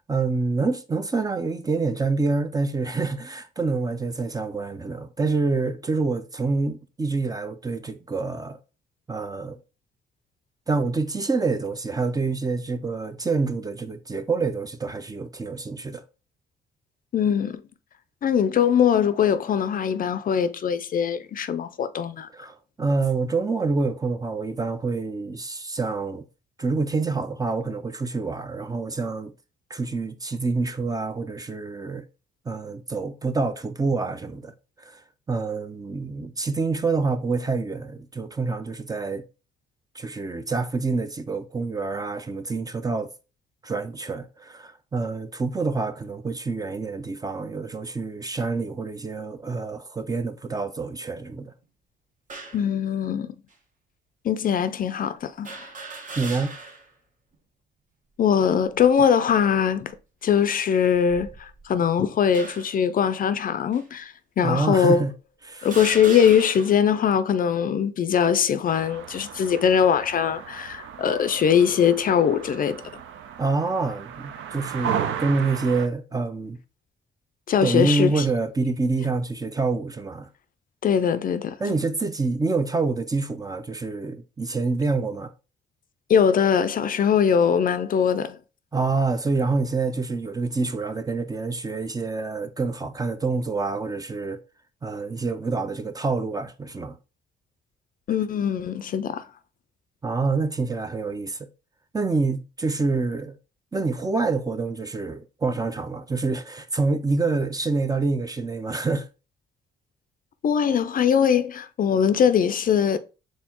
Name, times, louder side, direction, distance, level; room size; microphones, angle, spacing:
voice 1, 0.1-8.6 9.1-9.6 10.7-16.0 22.3-26.2 26.6-29.3 29.7-32.1 32.5-34.5 34.8-35.0 35.3-39.2 40.0-43.1 43.6-51.5 56.2-56.5 64.4-65.1 65.5-65.7 73.4-76.6 77.6-80.3 81.6-85.3 88.7-94.4 94.8-97.0 100.0-101.5 101.9-103.4 103.7-109.1, right 3 dB, 20° right, 0.5 m, -27 dB
voice 2, 17.1-17.6 18.2-22.3 52.5-53.3 54.2-55.7 58.2-59.9 60.2-65.0 65.6-73.0 77.5-78.3 80.8-81.8 86.1-88.4 98.1-99.2 110.4-113.0, left 8 dB, 45° left, 0.4 m, -21 dB
sound 1, 52.3-52.7 53.5-53.6 55.4-56.9 57.3-57.4 58.6-59.0 59.7-60.0 60.9-61.7 62.3-62.8 63.7-63.9 64.7-64.8 65.6-66.9, right 3 dB, 40° right, 1.0 m, -38 dB
sound 2, 68.7-75.9, right 8 dB, 75° right, 0.5 m, -35 dB
4.2 x 3.6 x 2.9 m
cardioid pair, 90°, 20 cm